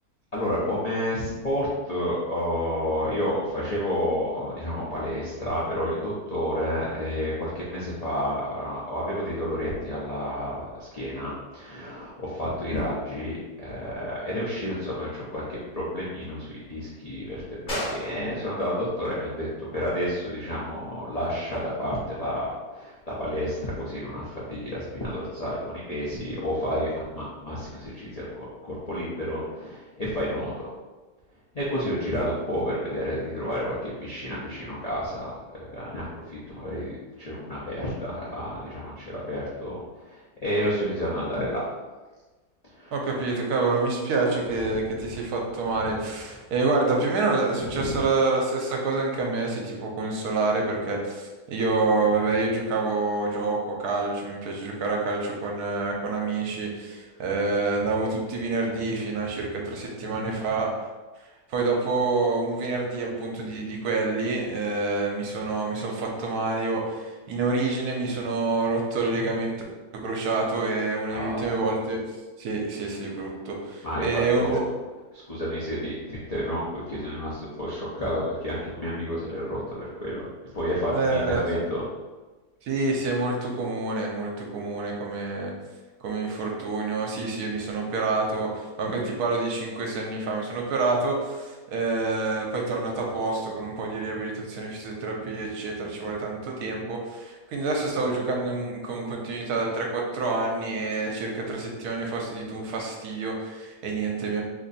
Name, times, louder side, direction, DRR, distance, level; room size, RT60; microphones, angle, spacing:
voice 1, 0.3-30.7 31.5-35.3 35.5-36.9 37.2-41.6 42.7-42.9 47.6-48.0 71.1-71.4 73.8-74.6 75.1-80.3 80.5-81.8, equal, 55° left, -8 dB, 0.4 m, -30 dB
bath mic far, 17.7-27.9, left 1 dB, 35° left, 0.9 m, -44 dB
voice 2, 42.9-60.7 61.5-69.6 70.0-72.0 72.4-74.6 80.9-81.4 82.6-85.5 86.0-104.4, right 3 dB, 75° right, 0 dB, 1.2 m, -27 dB
3.0 x 2.6 x 4.0 m, 1.2 s
omnidirectional pair, 1.7 m